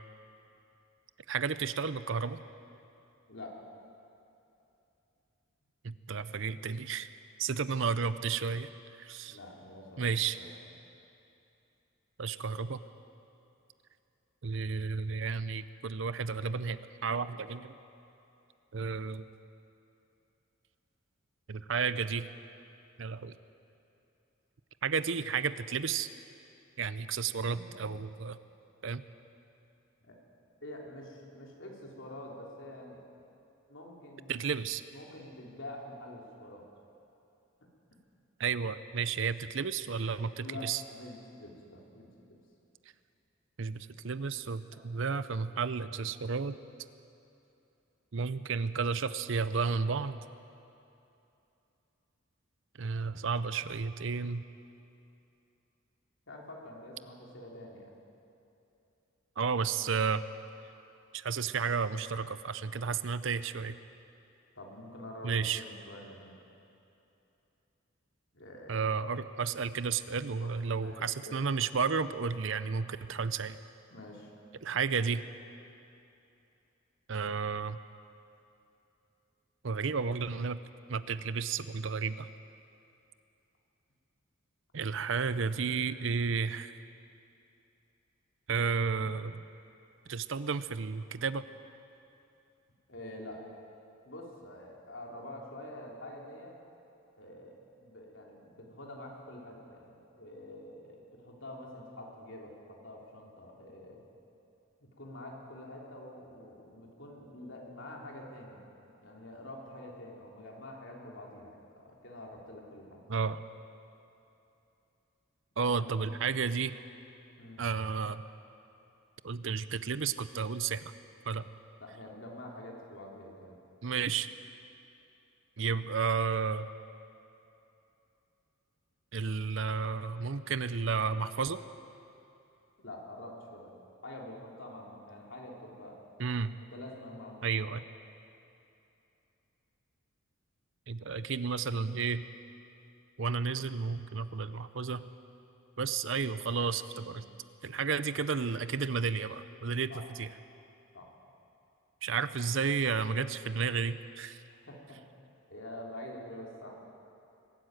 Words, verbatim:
الحاجة دي بتشتغل بالكهرباء؟ لا. انت فاجئتني. حسيت ان انا قربت شوية. لا للأسف مش ماشي. كهرباء. مش كهرباء. يعني كل واحد غالبا هيبقى معاه واحدة منهم. أه، الحاجة دي، يا لهوي، الحاجة دي حاجة بتتلبس، يعني اكسسوارات او، فاهم؟ هي مش مش اكسسوارات، بس هي يعني ممكن بتتلبس. ممكن تتباع في محل اكسسوارات. ايوه ماشي، هي بتتلبس ولا ما لا بتتلبس؟ مش بتتلبس، لا مش بتتلبس. مش بتتلبس وبتتباع في محل اكسسوارات. ممكن كذا شخص ياخدوها من بعض. أه صعبة شويتين. مش عارف افكر انت لسه معاك بس ياباني يعني. اه بس آه، مش حاسس في حاجة مشتركة، عشان كده حاسس انها تايه شوية. طب ممكن اقربها لك ماشي. تاني شوية كمان. آه، آه، أر- أسأل كده سؤال، ولو حسيت إن أنا مش بقرب قول لي، يعني ممكن تحاول تساعدني. ماشي. الحاجة دي آه غريبة برضه، إنها ما بتتلبس، برضه غريبة. الحاجة دي إيه؟ آه بتستخدم في الكتابة؟ إيه لا. بص آه، اقربها لك شوية. الحاجة ديت آه، ب- يعني بتاخدها معاك في كل حتة يعني. آه، بتحطها مثلا تتحط في جيبك، تحطها في شنطة. آه، بتكون معاك في كل حتة و- و- وبتكون لا- معاها حاجة تاني. يعني هي ربط حاجة تاني أو مجمعة حاجات ببعضيها. أنت كده قربت لك كل حاجة. آه آه طب الحاجة دي مم. آه قلت مش بتتلبس، كنت هقول ساعة، فلا. لا هي مجمعة حاجات في بعضيها كده. ماشي. يبقى ال ممكن المحفظة. لا قربت شوية. حاجة بنحطها مع بعض يعني، حاجة بتبقى امم متلازمة مع أيوه المحفظة. أيوه. يبقى أكيد مثلا إيه، وأنا نازل ممكن آخد المحفظة. بس أيوه خلاص افتكرت الحاجة دي كده، ال- أكيد الميدالية بقى، ميدالية صح. مفاتيح. صح. مش عارف إزاي ما جاتش في دماغي دي. هي بعيدة كده بس صح.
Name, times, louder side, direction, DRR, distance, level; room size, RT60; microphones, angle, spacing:
voice 1, 1.3-2.4 5.8-7.1 7.4-8.7 9.0-9.4 10.0-10.4 12.2-12.8 14.4-17.7 18.7-19.3 21.5-22.3 23.0-23.3 24.8-26.1 26.8-28.4 28.8-29.0 34.3-34.8 38.4-40.8 43.6-46.6 48.1-50.2 52.8-54.4 59.4-60.2 61.1-63.8 65.2-65.6 68.7-73.6 74.6-75.2 77.1-77.8 79.6-80.6 80.9-82.3 84.7-86.7 88.5-89.4 90.1-91.4 113.1-113.4 115.6-116.7 117.6-118.2 119.2-120.8 121.3-121.4 123.8-124.3 125.6-126.7 129.1-131.6 136.2-136.5 137.4-137.8 140.9-142.2 143.2-145.1 145.8-147.2 147.6-150.3 152.0-154.4, right 5 dB, 65° right, 14 dB, 0.6 m, -32 dB
voice 2, 9.2-10.1 10.4-10.5 27.5-27.7 30.0-30.2 30.6-33.3 33.7-34.3 34.9-36.7 40.4-42.4 44.6-44.8 56.3-57.9 64.6-66.3 68.3-68.8 70.4-71.3 73.9-74.3 92.9-93.4 94.0-96.6 97.2-104.0 104.8-108.6 109.0-113.0 115.7-115.9 117.4-117.6 121.8-123.6 132.8-133.8 134.0-136.0 136.7-137.9 146.9-147.3 149.9-150.0 150.9-151.1 153.2-153.4 154.7-155.0 155.5-156.8, left 1 dB, 65° left, -1 dB, 3.4 m, -47 dB
22.5 x 12.5 x 9.1 m, 2.8 s
head